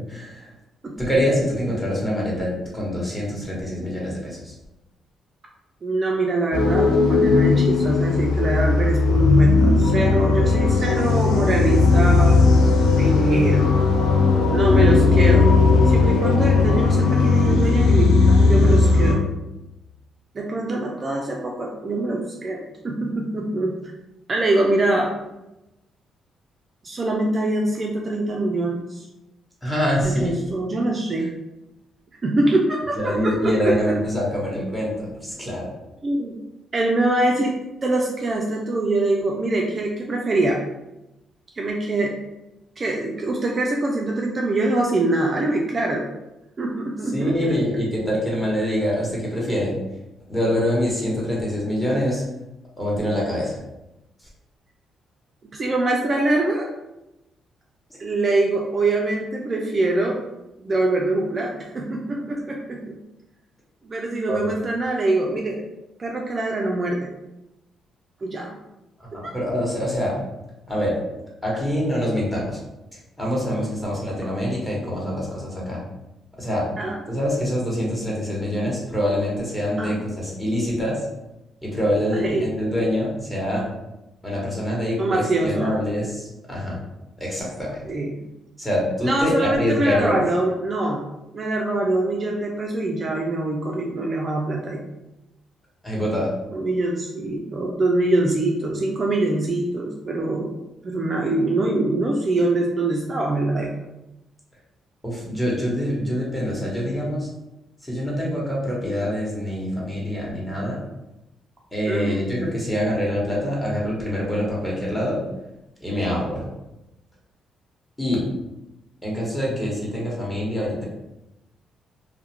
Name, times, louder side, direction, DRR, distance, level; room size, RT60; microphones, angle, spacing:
voice 1, 0.1-0.5 1.0-4.5 29.6-30.4 33.0-35.7 47.1-49.8 50.3-52.2 52.8-53.6 64.3-64.5 69.1-70.2 70.7-71.0 71.4-72.6 73.2-75.8 76.4-76.7 77.1-81.0 81.6-83.7 84.2-86.8 87.2-87.8 88.6-90.2 95.8-96.3 105.0-107.3 107.8-110.8 111.7-115.2 115.8-116.5 118.0-118.3 119.0-120.8, equal, 10° left, -5 dB, 1.0 m, -25 dB
voice 2, 5.8-12.4 13.0-13.7 14.5-15.5 15.9-19.3 20.3-22.6 22.8-23.9 24.3-25.1 26.8-29.1 30.0-31.3 32.2-34.0 36.0-36.4 36.7-37.5 37.8-40.6 41.6-42.1 42.8-46.1 46.6-47.6 55.5-56.7 58.0-60.2 60.6-63.0 63.8-65.6 66.0-67.1 68.2-68.6 69.1-69.3 76.8-77.0 79.8-80.0 82.1-82.5 85.0-85.7 87.8-88.2 89.0-91.0 91.3-94.8 96.5-103.7 111.9-112.2, right 2 dB, 35° right, -1 dB, 0.3 m, -24 dB
sound 1, 6.5-19.1, left 3 dB, 90° left, 0.3 m, -17 dB
2.3 x 2.1 x 2.9 m, 0.94 s
cardioid pair, 90°, 0 cm